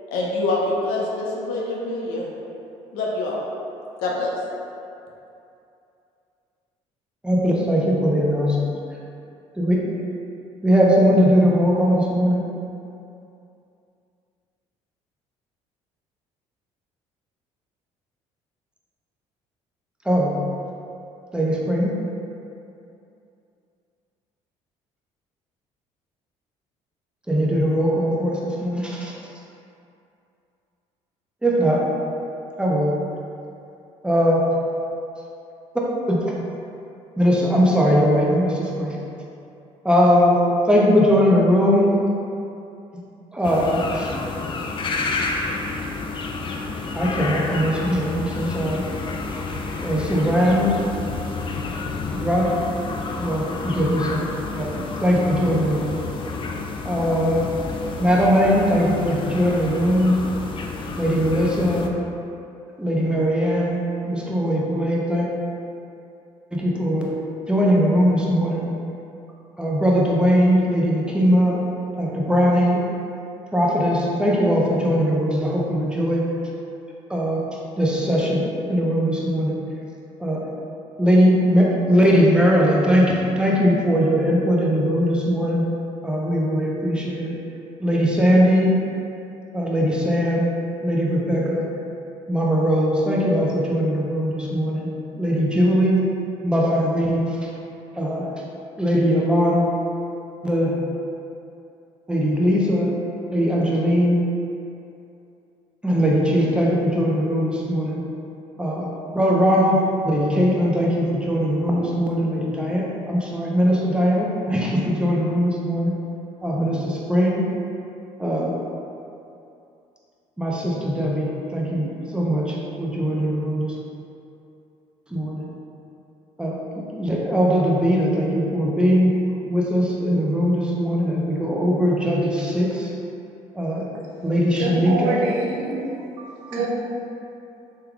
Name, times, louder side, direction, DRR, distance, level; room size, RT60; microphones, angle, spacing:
voice 1, 0.1-2.3 2.9-3.4 4.0-4.3, left 2 dB, 80° left, -3 dB, 0.6 m, -25 dB
voice 2, 7.2-8.7 9.6-9.8 10.6-12.4 20.0-20.4 21.3-21.9 27.3-29.1 31.4-31.8 32.6-33.0 34.0-34.4 36.1-36.2 37.2-39.0 39.8-40.4 40.7-41.9 43.3-44.1 46.9-48.8 49.8-50.8 52.1-52.5 53.2-56.0 56.8-57.5 58.0-60.2 61.0-61.9 62.8-65.3 66.5-67.1 67.5-68.7 69.6-71.7 72.0-72.8 73.5-76.3 77.1-77.4 77.8-79.6 80.2-80.4 81.0-85.6 86.0-87.4 87.8-88.8 89.5-90.5 90.8-91.7 92.3-96.0 96.4-97.5 97.9-98.3 98.8-99.6 100.4-100.8 102.1-102.9 103.3-104.2 105.8-108.0 108.6-108.9 109.1-115.9 116.4-117.4 118.2-118.5 120.4-123.7 125.1-125.5 126.4-129.1 129.5-132.9 133.5-133.8 134.2-135.2 136.5-136.7, equal, 5° right, -4 dB, 0.7 m, -20 dB
sound 1, 43.4-61.9, left 3 dB, 35° left, 0.3 m, -30 dB
voice 3, 134.3-136.7, right 3 dB, 85° right, -2 dB, 0.5 m, -27 dB
3.3 x 3.2 x 2.3 m, 2.7 s
supercardioid pair, 65°, 15 cm